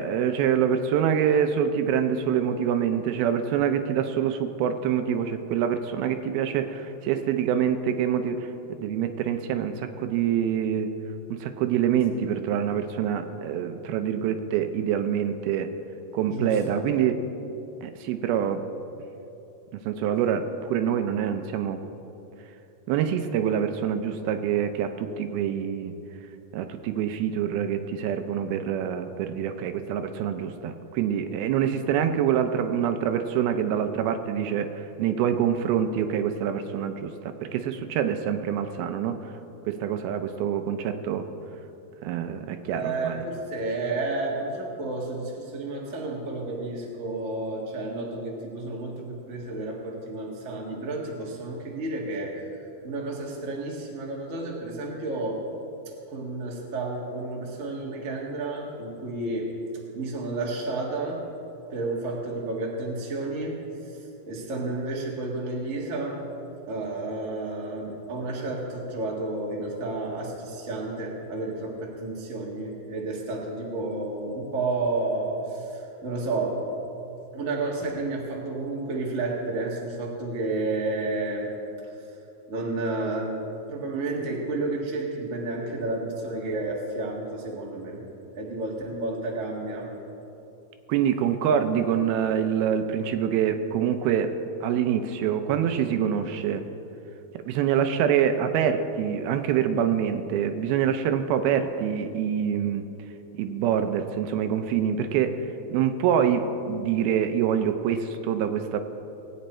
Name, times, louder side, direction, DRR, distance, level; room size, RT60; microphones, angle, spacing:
voice 1, 0.0-8.5 8.8-10.9 11.3-15.7 16.1-17.2 17.8-18.6 19.7-21.8 22.9-25.9 26.5-39.2 39.7-41.3 42.0-43.2 90.9-94.3 94.6-96.6 97.5-102.8 103.4-105.4 105.7-108.8, right 8 dB, 80° right, 8 dB, 2.5 m, -25 dB
voice 2, 16.3-16.9 42.7-52.5 52.8-55.4 56.1-59.5 59.9-61.3 61.7-63.6 63.9-66.3 66.7-76.6 77.3-81.5 82.5-83.4 83.7-88.0 88.3-89.9, right 2 dB, 35° right, -2 dB, 1.2 m, -31 dB
20.0 x 9.1 x 4.4 m, 2.8 s
omnidirectional pair, 4.4 m